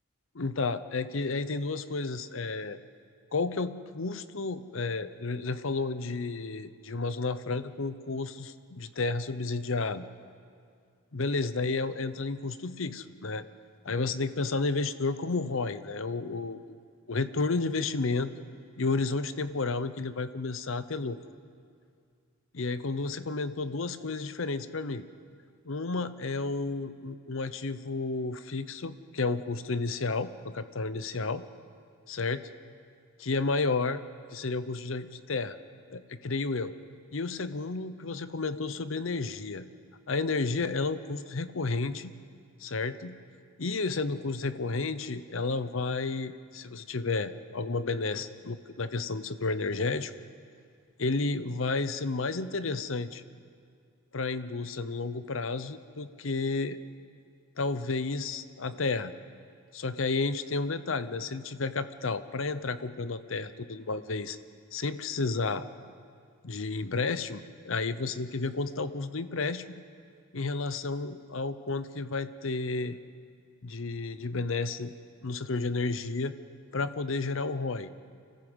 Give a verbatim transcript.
Hum, Tá, é que aí tem duas coisas. É, qual que é o custo? É, você falou de, de uma zona franca com custos de terra subsidiado. Beleza, daí é- entra em custo fixo, né? Aí você tem que pensar no investidor como o R O I, né? O, o, o retorno de investimento e o horizonte temporal em que ele vai começar a ter lucro. E aí, quando você comentou duas coisas diferentes para mim. Uma é um, um um ativo fixo, que é um custo inicial, no capital inicial, certo? Que é maior, que seria o custo de de terra, é, é, creio eu. E o segundo, que você comentou sobre energia. A energia, ela é um custo recorrente, certo? E sendo um custo recorrente, ela vai, se você tiver alguma benesse no- na questão do setor energético, ele vai ser mais interessante para a indústria no longo prazo do que talvez a terra. Só que aí a gente tem um detalhe, né? Se ele tiver capital para entrar comprando a terra tudo de uma vez, sem precisar de empréstimo, aí você tem que ver quanto está o custo do empréstimo em relação ao quanto que vai ter de, de benesse no setor de energia para poder gerar o R O I.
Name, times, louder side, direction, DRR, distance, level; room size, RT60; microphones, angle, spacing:
voice 1, 0.3-2.8 3.3-10.1 11.1-13.5 13.8-16.7 17.1-18.3 18.8-21.2 22.5-25.1 25.6-31.4 32.1-32.4 33.2-34.0 34.3-35.6 35.9-36.7 37.1-39.7 40.1-42.1 42.6-43.2 43.6-50.1 51.0-53.2 54.1-56.8 57.6-59.1 59.7-64.4 64.7-65.7 66.4-69.8 70.3-73.0 73.6-74.9 75.2-76.3 76.7-77.9, left 3 dB, 70° left, 13 dB, 0.8 m, -31 dB
26.0 x 14.5 x 7.9 m, 2.2 s
head